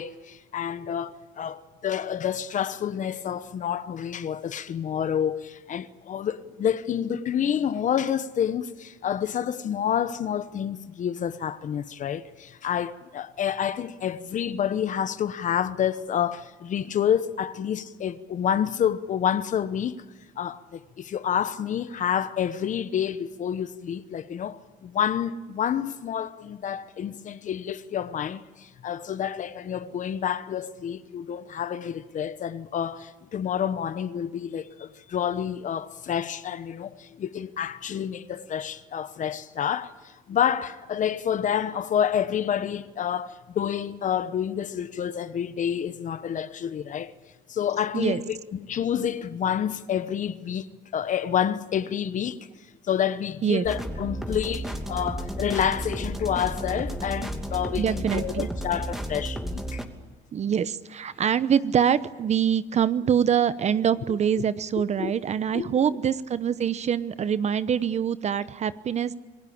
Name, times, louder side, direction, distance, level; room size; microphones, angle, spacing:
voice 1, 0.0-19.9 20.4-47.1 47.5-50.7 50.9-52.4 52.8-59.8 64.1-64.2 65.0-65.1 65.5-65.7, left 9 dB, 50° left, 1.0 m, -28 dB
sonic multiplayer loop, 53.6-59.8, right 1 dB, ahead, 2.8 m, -32 dB
voice 2, 57.8-58.5 60.3-69.2, right 8 dB, 40° right, 0.9 m, -24 dB
27.5 x 19.0 x 8.7 m
cardioid pair, 110°, 17 cm